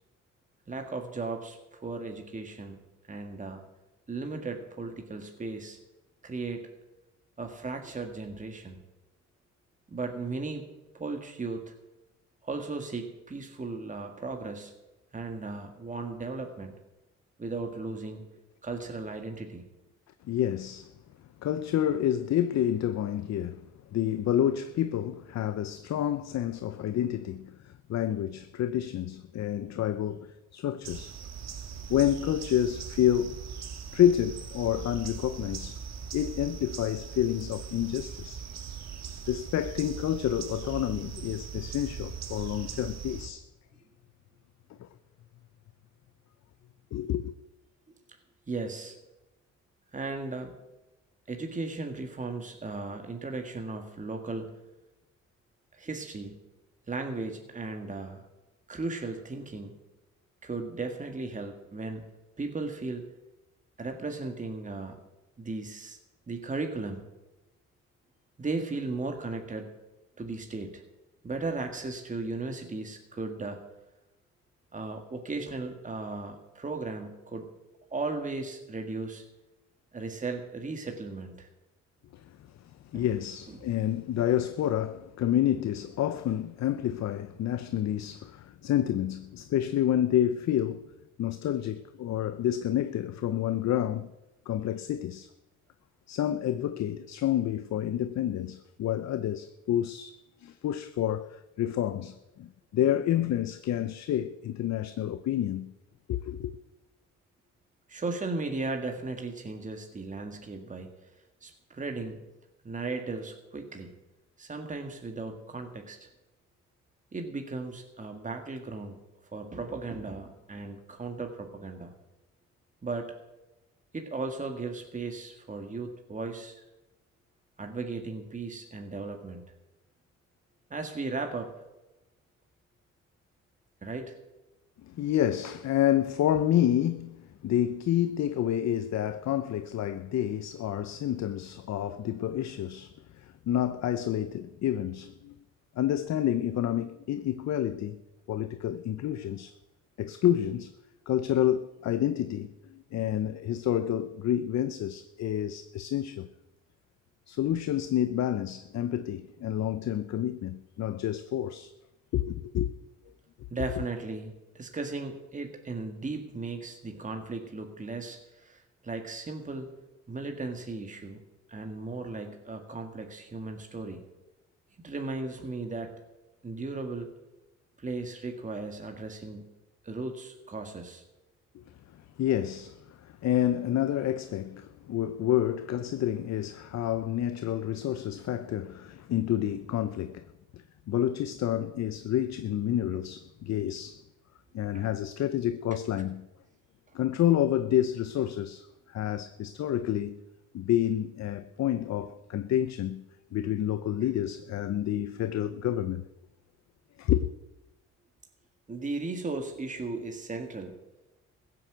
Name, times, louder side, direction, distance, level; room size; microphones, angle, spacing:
voice 1, 0.7-2.8 3.1-3.6 4.1-5.8 6.2-6.7 7.4-8.8 9.9-10.6 10.9-11.7 12.4-14.7 15.1-16.7 17.4-18.3 18.6-19.7 48.5-49.0 49.9-50.5 51.3-54.6 55.7-56.4 56.9-58.2 58.7-59.8 60.4-62.1 62.4-63.1 63.8-65.0 65.4-66.0 66.3-67.1 68.4-69.7 70.2-70.8 71.2-73.6 74.7-77.5 77.9-79.2 79.9-81.5 82.9-83.1 83.5-83.7 107.9-110.9 111.4-112.2 112.6-113.9 114.4-116.1 117.1-119.0 119.3-121.9 122.8-123.1 123.9-126.6 127.6-129.4 130.7-131.5 133.8-134.2 163.5-169.7 170.1-171.2 171.5-174.0 174.8-175.9 176.4-177.1 177.8-179.5 179.8-181.0 194.7-194.9 208.7-210.8, right 3 dB, 25° right, 1.8 m, -36 dB
voice 2, 20.3-20.9 21.4-23.7 23.9-31.1 31.9-33.4 33.9-35.8 36.1-38.4 39.3-43.5 44.8-44.9 46.9-47.3 82.1-82.3 82.9-90.9 91.2-94.1 94.5-95.3 96.1-105.7 106.1-106.6 134.8-145.4 145.8-148.0 148.3-149.5 150.0-150.7 151.1-156.3 157.3-161.7 162.1-162.7 181.5-181.6 182.2-194.0 194.5-196.3 196.9-200.2 200.5-203.0 203.3-206.1 207.0-207.3, left 11 dB, 60° left, 0.7 m, -29 dB
sound 1, 30.8-43.3, right 6 dB, 60° right, 1.7 m, -40 dB
15.5 x 7.7 x 8.0 m
cardioid pair, 90°, 30 cm